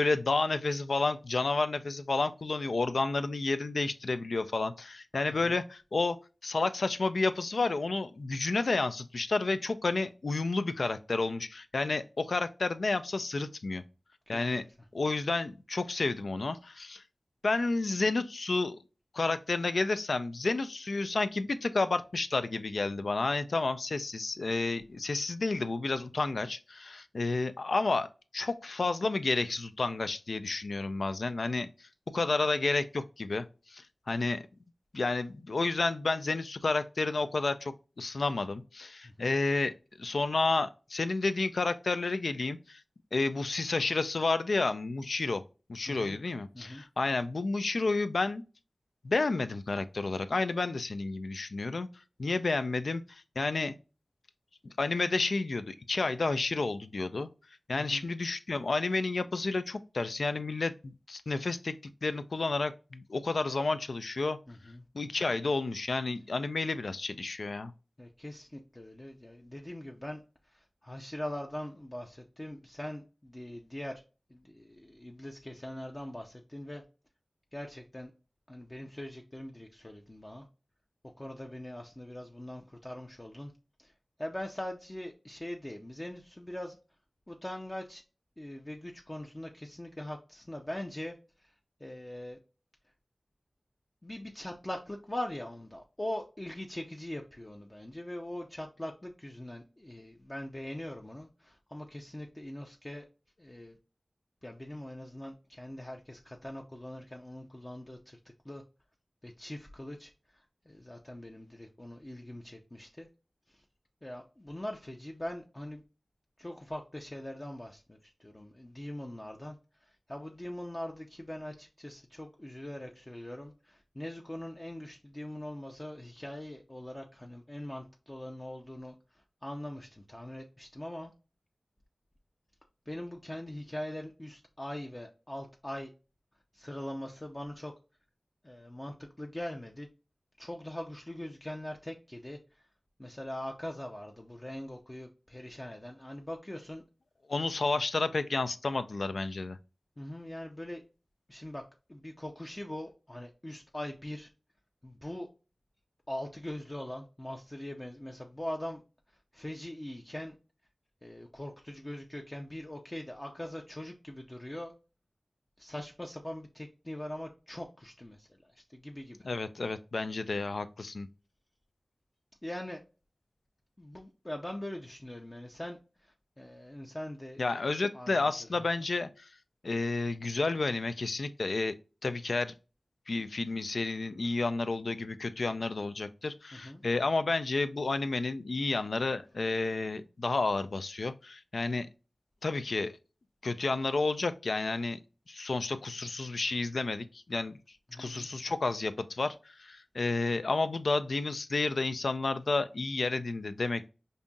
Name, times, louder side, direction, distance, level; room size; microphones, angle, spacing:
voice 1, 0.0-6.2 6.4-13.8 14.3-14.6 14.9-17.0 17.4-18.8 19.1-28.1 28.3-34.4 34.9-42.8 43.1-45.4 45.7-48.4 49.0-51.9 52.2-53.8 54.8-57.3 57.7-64.4 64.9-67.7 147.3-149.6 169.2-171.1 177.4-179.3 179.6-181.8 182.0-182.5 183.1-191.9 192.4-193.0 193.4-195.0 195.3-203.9, left 3 dB, 80° left, 0.3 m, -31 dB
voice 2, 45.9-46.2 46.5-46.8 57.7-58.0 64.5-64.8 68.0-70.2 70.5-74.0 74.3-76.8 77.5-78.1 78.5-80.5 81.2-83.5 83.8-83.9 84.2-86.8 87.3-88.0 88.4-91.5 91.8-92.4 94.0-103.1 103.4-103.8 104.4-108.2 108.4-108.6 109.2-110.1 110.7-113.1 113.5-113.6 114.0-115.8 116.4-119.6 120.1-131.1 132.9-135.9 136.5-137.7 138.4-139.9 140.4-142.4 143.0-146.8 150.0-150.8 151.3-151.6 151.9-154.3 154.8-155.3 156.1-158.8 159.3-160.4 161.0-164.7 165.6-169.3 172.4-172.8 173.8-177.4 177.9-178.3 186.5-186.8 197.9-198.3, left 1 dB, 25° left, 0.5 m, -42 dB
5.3 x 2.6 x 2.3 m
wide cardioid pair, 75°, 0 cm